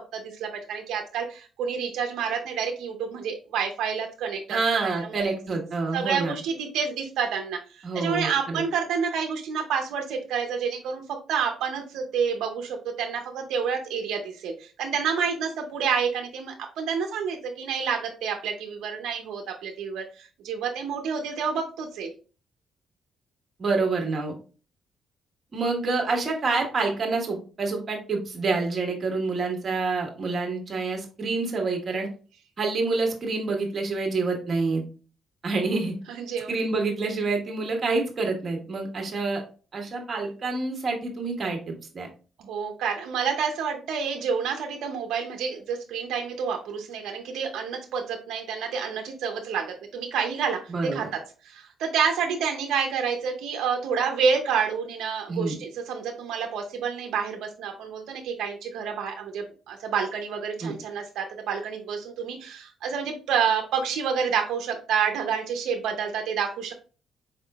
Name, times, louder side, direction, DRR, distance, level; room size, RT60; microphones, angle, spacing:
voice 1, 0.1-4.6 5.0-5.3 5.9-22.1 36.1-36.6 42.4-50.6 50.9-51.1 51.4-66.7, right 6 dB, 80° right, 3 dB, 0.6 m, -29 dB
voice 2, 4.5-6.4 7.8-8.6 23.6-24.4 25.5-32.1 32.6-34.8 35.4-35.9 36.5-39.4 39.7-42.1 50.7-51.1 55.3-55.5 60.6-60.7, right 3 dB, 40° right, 2 dB, 1.4 m, -27 dB
4.7 x 3.6 x 2.3 m, 0.36 s
cardioid pair, 90°, 0 cm